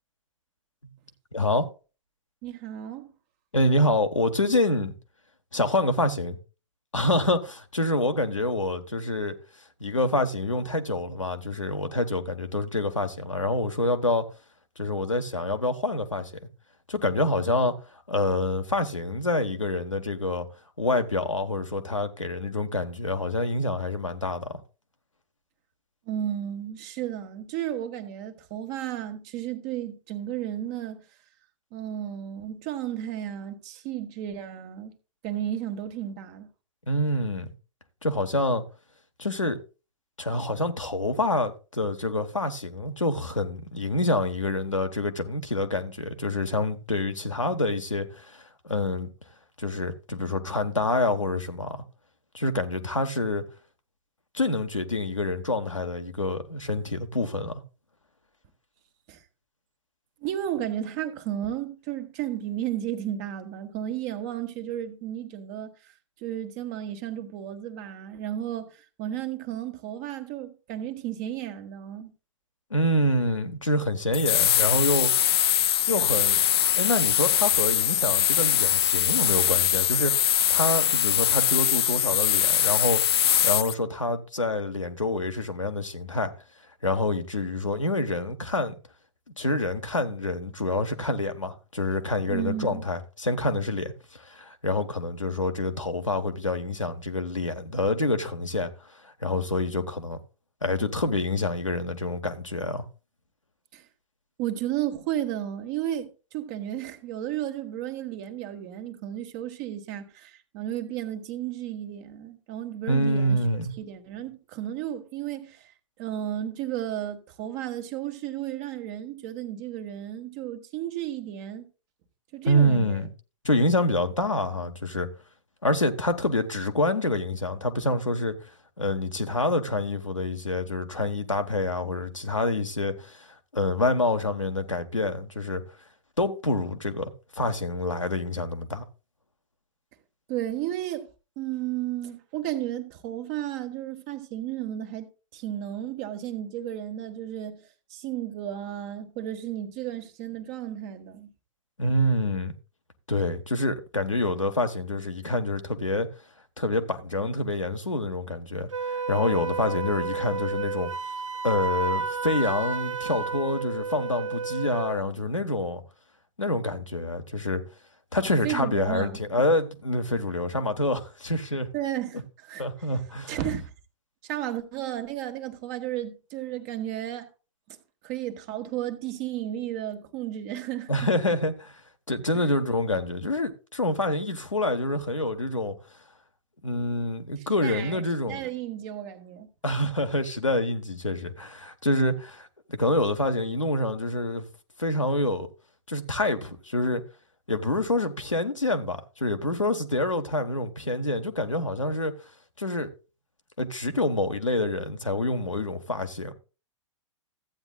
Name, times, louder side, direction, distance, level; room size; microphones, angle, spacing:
voice 1, 1.3-1.7 3.5-4.9 5.5-6.4 6.9-9.3 9.8-14.2 14.8-16.3 16.9-17.8 18.1-20.5 20.8-24.6 36.9-37.5 38.0-38.6 39.2-39.6 40.2-49.1 49.6-51.8 52.3-53.4 54.3-57.6 72.7-75.1 75.9-76.4 76.8-86.3 86.8-88.7 89.4-98.7 99.0-100.2 100.6-102.8 112.9-113.7 122.5-123.1 123.4-125.1 125.6-128.4 128.8-133.3 133.5-135.6 136.2-137.0 137.4-138.8 151.8-152.5 153.1-156.1 156.6-160.9 161.4-165.8 166.4-167.6 168.1-171.7 172.6-173.4 180.9-181.7 182.1-185.8 186.6-188.4 189.6-194.4 194.8-195.5 195.9-197.0 197.5-202.1 202.6-202.9 203.6-206.3, left 2 dB, 85° left, 1.1 m, -27 dB
voice 2, 2.4-3.1 26.1-31.0 31.7-35.0 35.2-36.5 59.1-59.2 60.2-65.7 66.2-72.1 92.3-92.9 103.7-103.8 104.4-115.7 116.0-121.7 122.3-123.1 140.3-141.1 141.4-147.6 147.9-151.3 168.4-169.2 171.7-172.7 173.3-173.7 174.2-177.3 177.7-177.8 178.0-180.9 182.3-182.4 187.4-189.5, right 11 dB, 35° right, 1.3 m, -33 dB
sound 1, 74.1-83.7, left 11 dB, 50° left, 0.5 m, -22 dB
Wind instrument woodwind instrument, 158.7-165.0, right 5 dB, 75° right, 0.7 m, -31 dB
14.5 x 8.9 x 2.3 m
figure-of-eight pair, 105°, 16 cm